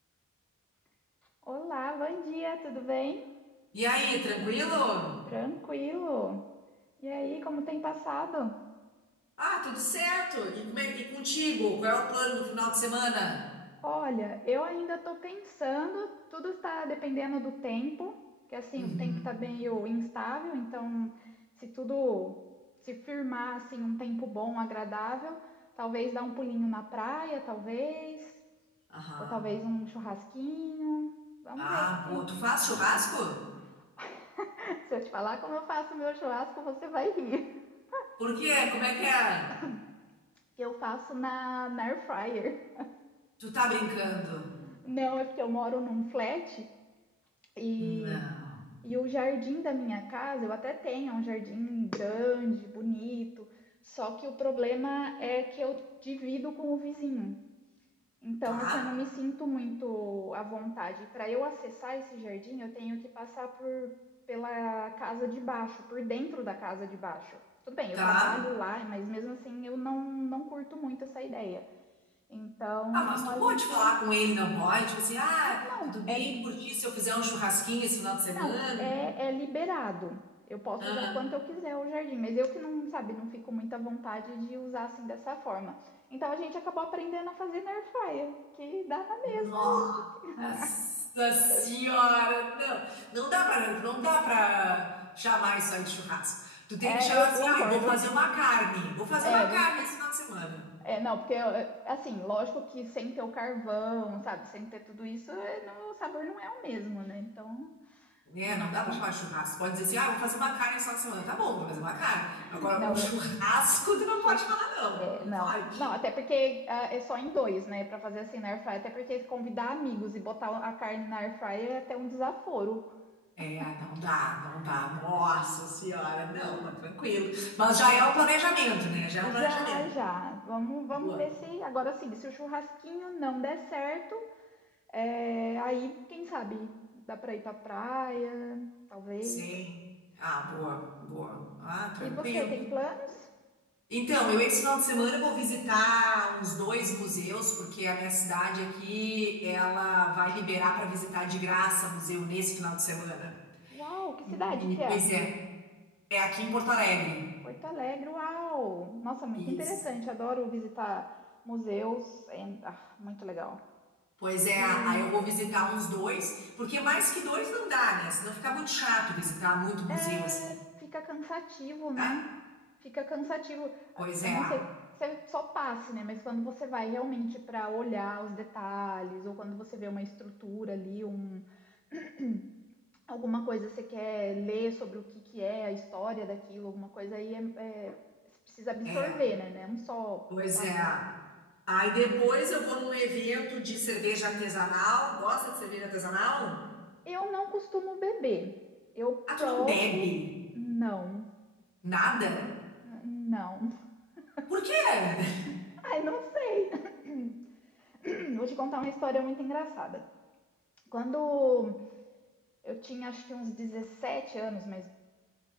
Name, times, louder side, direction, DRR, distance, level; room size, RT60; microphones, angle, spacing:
voice 1, 1.5-3.3 5.3-6.4 7.0-8.6 13.8-18.2 18.5-21.3 21.6-22.4 22.8-25.4 25.8-28.3 29.2-31.1 31.4-32.3 34.0-37.5 37.9-38.1 39.6-39.8 40.6-42.9 44.5-46.7 47.6-48.2 48.8-53.5 53.8-57.4 58.2-63.9 64.3-67.4 67.7-71.6 72.3-74.0 75.4-76.5 78.3-80.2 80.5-89.9 90.2-90.8 91.5-91.7 96.8-97.9 99.2-99.9 100.8-108.1 108.5-109.1 111.2-111.3 111.9-112.0 112.4-113.1 113.9-114.4 115.0-122.8 123.4-123.8 124.5-124.9 125.5-125.6 126.0-126.9 129.2-134.3 134.9-139.6 142.0-143.3 153.7-155.1 157.4-161.1 161.5-163.6 164.6-165.1 169.9-172.3 172.8-174.6 175.0-181.4 181.9-182.5 183.1-185.0 185.3-188.0 188.5-190.2 190.6-191.0 197.1-198.5 199.0-200.1 200.6-201.3 202.8-203.8 204.2-204.5 205.5-207.4 208.0-210.0 210.9-211.8 212.6-214.9, left 1 dB, 5° left, 4 dB, 0.3 m, -35 dB
voice 2, 3.7-5.2 9.4-13.5 18.8-19.3 28.9-29.4 31.6-33.4 38.2-39.5 43.4-44.5 47.8-48.7 58.5-58.8 68.0-68.4 72.9-78.9 80.8-81.1 89.3-90.0 90.3-90.6 91.1-94.9 95.2-100.7 108.3-115.8 123.4-129.8 131.0-131.2 139.3-139.8 140.2-142.5 143.9-153.3 153.7-153.9 154.2-155.3 156.1-157.3 159.4-159.6 164.2-170.3 172.0-172.2 174.0-174.5 188.8-189.1 190.3-191.0 191.7-196.6 199.3-200.3 201.8-202.5 204.5-205.5, left 1 dB, 65° left, -3 dB, 3.0 m, -30 dB
17.0 x 6.8 x 3.0 m, 1.3 s
head